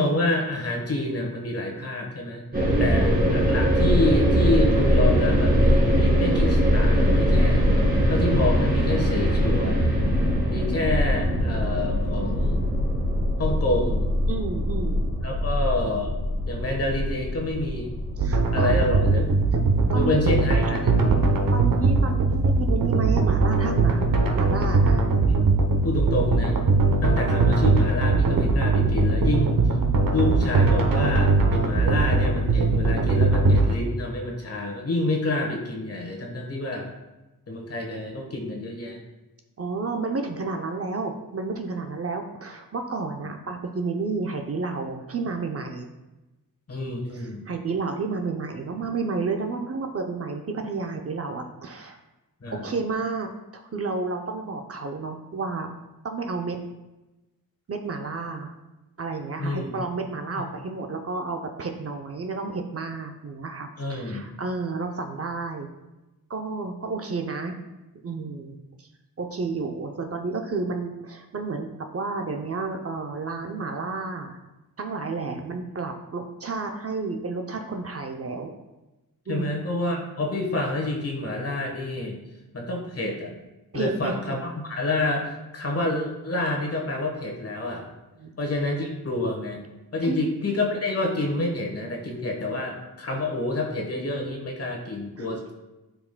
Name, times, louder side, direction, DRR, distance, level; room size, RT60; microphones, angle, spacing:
voice 1, 0.0-2.4 2.8-7.6 8.1-9.9 10.5-12.7 13.4-14.1 15.2-16.2 16.4-17.9 18.5-19.3 19.9-21.0 25.3-25.4 25.8-26.6 27.0-29.6 30.1-36.9 37.5-39.0 43.2-43.3 46.7-47.4 52.4-52.6 59.4-59.7 63.8-64.2 79.3-82.2 82.5-83.3 83.7-87.9 88.4-89.6 89.9-95.4, left 2 dB, 40° left, 1 dB, 1.3 m, -28 dB
sound 1, 2.5-20.1, equal, 25° right, 1.8 m, -22 dB
voice 2, 2.7-3.0 14.3-15.1 18.2-18.8 19.9-20.2 21.5-24.1 24.3-25.1 39.6-45.9 47.1-52.0 52.5-55.7 56.0-56.6 57.7-58.6 59.0-65.7 66.3-67.6 68.0-68.9 69.2-71.7 71.9-74.4 74.8-78.5 79.3-79.5 83.7-84.3 88.2-88.3 90.0-90.2 95.2-95.5, right 4 dB, 40° right, 4 dB, 0.6 m, -31 dB
sound 2, 18.2-33.8, right 3 dB, 65° right, 0.9 m, -21 dB
12.0 x 4.8 x 2.2 m, 1.0 s
wide cardioid pair, 135°, 36 cm